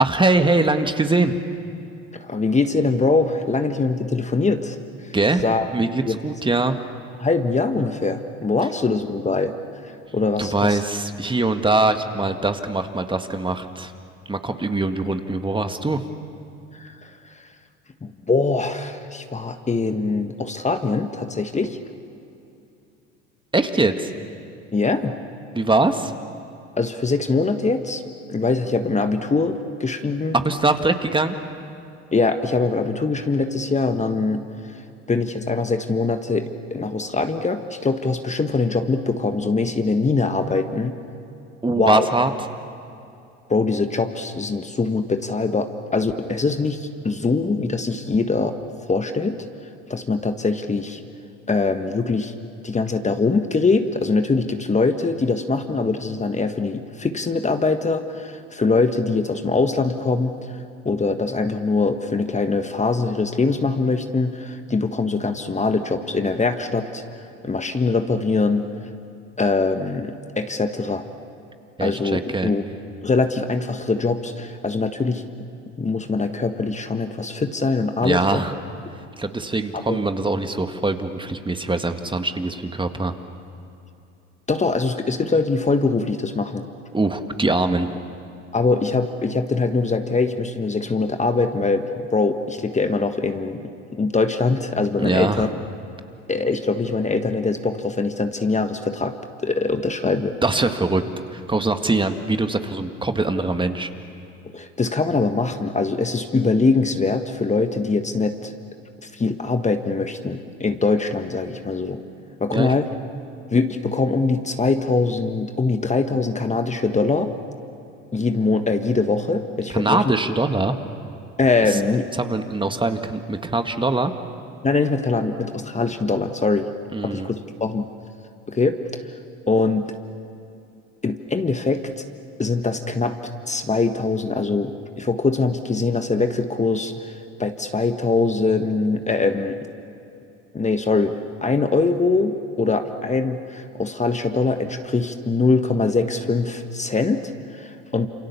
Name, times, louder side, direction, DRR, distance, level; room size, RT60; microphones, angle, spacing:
voice 1, 0.0-1.4 5.1-5.5 5.7-6.8 10.4-13.9 14.3-16.1 23.5-24.1 25.5-26.1 30.4-31.4 41.6-42.3 71.8-72.5 78.0-78.5 79.2-83.1 86.9-87.9 95.0-95.5 100.4-101.0 101.3-103.9 112.5-112.7 119.7-120.8 121.7-121.8 122.2-124.1 126.9-127.3, right 2 dB, 15° right, 7 dB, 1.8 m, -22 dB
voice 2, 2.1-5.2 5.4-5.7 6.1-6.2 7.2-9.5 9.8-10.8 16.7-17.5 18.0-21.8 24.7-25.1 26.8-28.0 28.3-30.3 32.1-34.4 35.1-41.0 41.7-42.1 43.5-48.5 48.8-49.4 49.9-51.0 51.5-52.3 52.6-67.0 67.4-68.6 69.4-71.1 71.8-72.6 73.0-75.3 75.8-78.4 79.7-80.0 84.5-86.7 88.5-93.6 93.9-95.5 96.3-100.4 104.5-108.5 109.0-112.0 112.4-112.9 113.5-117.3 118.1-120.1 121.4-122.1 124.6-126.7 127.0-127.9 128.5-128.8 129.5-129.9 131.0-132.0 132.4-133.2 133.5-139.6 140.5-141.1 141.4-148.1, left 3 dB, 20° left, 7 dB, 1.6 m, -22 dB
29.0 x 28.0 x 7.1 m, 2.7 s
hypercardioid pair, 65°, 36 cm